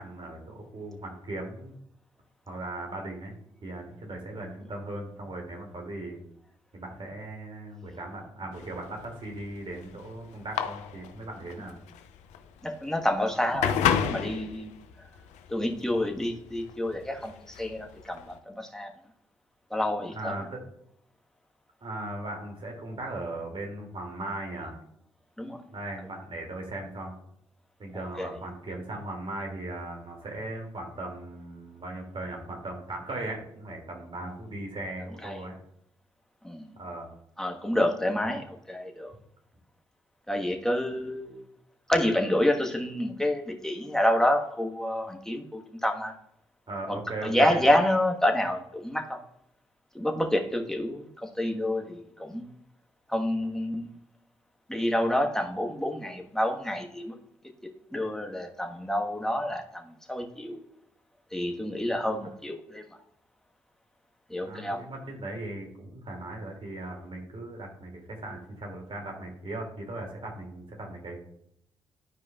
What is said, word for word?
ở chỗ khu Hoàn Kiếm hoặc là Ba Đình ấy thì những chỗ đấy sẽ gần trung tâm hơn. Xong rồi nếu mà có gì thì bạn sẽ buổi sáng bạn à buổi chiều bạn bắt taxi đi đến chỗ công tác không thì mấy bạn đến là nó, nó tầm bao xa mà đi tôi nghĩ chưa đi đi chưa thì chắc không có xe đâu thì tầm tầm bao xa bao lâu vậy à, à, bạn sẽ công tác ở bên Hoàng Mai nhỉ? Đúng rồi. Đây bạn để tôi xem cho. Bình thường okay. Hoàn Kiếm sang Hoàng Mai thì uh, nó sẽ khoảng tầm bao nhiêu cây nhỉ? Khoảng tầm tám cây ấy, cũng phải tầm ba phút đi xe ô tô ấy. Ừ. Ờ. À, cũng được, thoải mái, ok được. Rồi vậy cứ có gì bạn gửi cho tôi xin một cái địa chỉ ở đâu đó khu uh, Hoàn Kiếm, khu trung tâm ha. À, một okay, giá okay. Giá nó cỡ nào cũng mắc không? Chứ bất bất kể tôi kiểu công ty đưa thì cũng không đi đâu đó tầm bốn bốn ngày, ba bốn ngày thì mức cái dịch đưa là tầm đâu đó là tầm sáu bảy triệu thì tôi nghĩ là hơn một triệu một đêm mà thì ok à, không? Budget đấy thì cũng thoải mái rồi thì uh, mình cứ đặt này cái khách sạn trên trang website đặt này thì thì tôi là sẽ đặt mình sẽ đặt này cái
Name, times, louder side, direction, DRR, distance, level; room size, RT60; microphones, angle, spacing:
voice 1, 0.0-1.7 2.5-3.4 3.6-6.2 6.7-11.8 20.1-20.7 21.8-24.8 25.7-27.1 27.8-35.6 36.7-37.1 38.2-38.3 39.1-39.2 46.7-47.6 62.2-62.3 64.4-71.2, right 2 dB, 50° right, 1 dB, 2.5 m, -38 dB
sound 1, 8.5-18.4, left 8 dB, 70° left, 0.6 m, -32 dB
voice 2, 12.6-13.8 14.0-14.7 15.5-18.9 19.7-20.4 25.4-25.6 28.2-28.3 35.2-35.4 36.4-36.7 37.4-39.1 40.3-41.4 41.9-46.2 46.9-49.2 49.9-52.5 53.1-53.9 54.7-57.2 57.9-60.6 61.3-62.8 64.3-64.8, left 1 dB, 5° left, 2 dB, 1.3 m, -28 dB
12.0 x 4.8 x 2.4 m, 0.73 s
hypercardioid pair, 45°, 12 cm